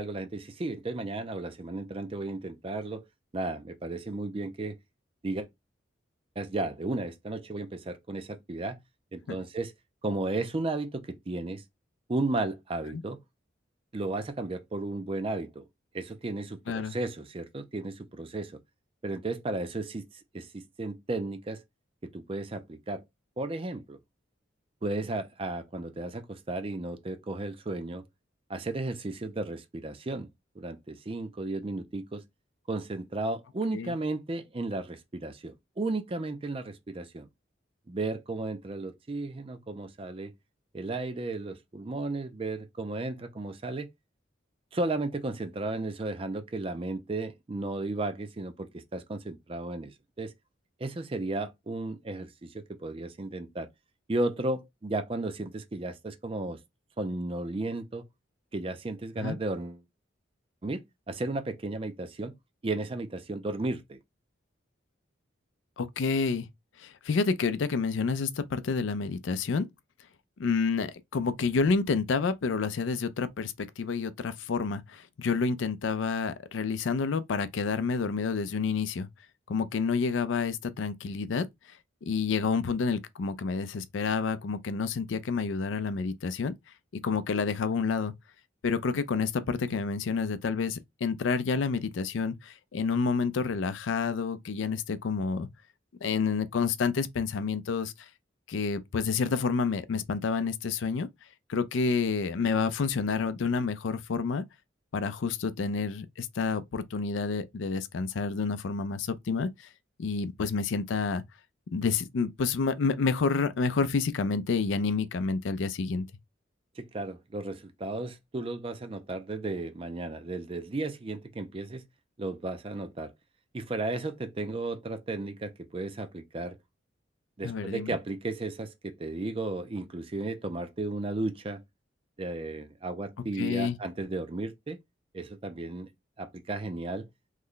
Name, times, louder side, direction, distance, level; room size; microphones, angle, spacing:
voice 1, 0.0-3.1 3.3-4.8 5.2-5.5 6.4-8.8 9.1-9.7 10.0-11.6 12.1-13.2 13.9-15.7 15.9-18.6 19.0-21.6 22.0-23.0 23.4-24.0 24.8-28.0 28.5-30.3 30.6-32.2 32.7-37.3 37.9-40.3 40.7-43.9 44.7-50.3 50.8-53.7 54.1-56.6 57.0-58.1 58.5-59.8 60.6-62.3 62.6-64.0 116.8-121.8 122.2-123.1 123.5-126.6 127.4-131.6 132.2-134.8 135.1-135.9 136.2-137.1, right 2 dB, 30° right, 0.4 m, -34 dB
voice 2, 16.7-17.0 33.7-33.9 59.2-59.4 65.8-66.5 66.8-69.7 70.4-79.1 79.5-81.5 82.1-86.5 87.0-88.1 88.6-95.5 96.0-97.9 98.5-101.1 101.5-104.4 104.9-109.7 110.0-111.2 111.7-116.1 127.4-128.0 133.4-133.8, left 5 dB, 80° left, 0.4 m, -29 dB
3.1 x 2.2 x 3.8 m
head